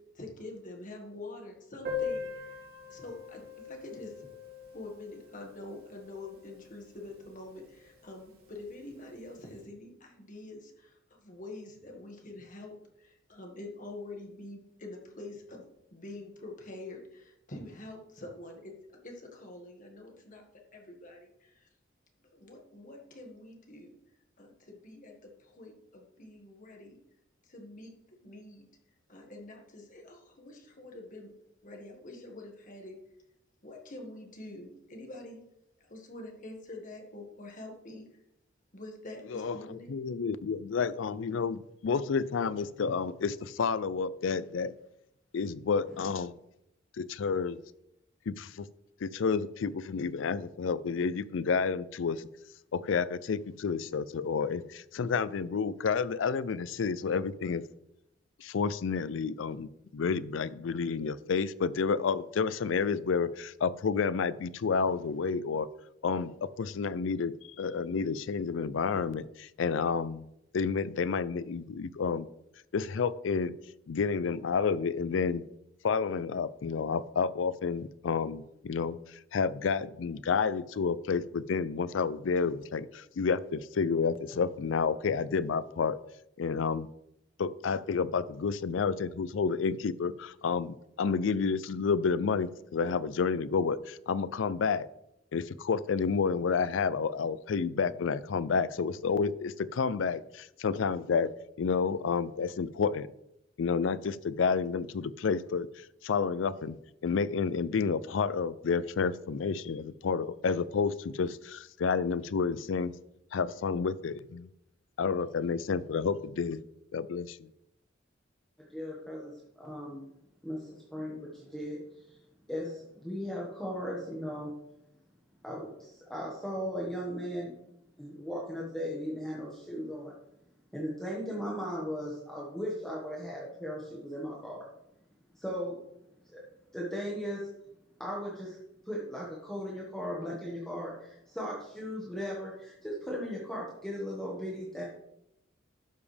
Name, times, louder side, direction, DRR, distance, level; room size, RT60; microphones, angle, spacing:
voice 1, 0.1-2.6 2.9-4.3 4.7-15.7 15.9-18.8 19.0-20.4 20.7-21.7 22.2-23.9 24.4-27.0 27.4-28.7 29.1-31.3 31.6-33.0 33.6-35.4 35.8-38.1 38.7-40.0, left 2 dB, 45° left, 2 dB, 1.7 m, -46 dB
Piano, 1.8-7.2 7.5-7.6 7.8-7.9 8.3-8.4 9.1-9.3, left 5 dB, 55° right, 2.2 m, -41 dB
voice 2, 39.3-44.7 45.3-46.3 47.0-47.6 48.3-48.7 49.0-52.3 52.7-57.6 58.4-65.7 66.0-70.3 70.5-72.3 72.7-73.6 73.9-75.4 75.8-86.0 86.4-86.9 87.4-94.9 95.3-101.3 101.6-103.1 103.6-106.8 107.0-112.9 113.3-114.5 115.0-116.6 116.9-117.5, left 5 dB, 80° left, 17 dB, 0.4 m, -30 dB
voice 3, 118.6-120.1 120.4-122.2 122.5-124.5 125.4-127.5 128.0-130.2 130.7-134.7 135.3-135.8 136.3-136.4 136.7-137.5 138.0-138.6 138.8-144.8, equal, 5° left, -5 dB, 1.5 m, -37 dB
12.0 x 7.2 x 3.4 m, 0.83 s
head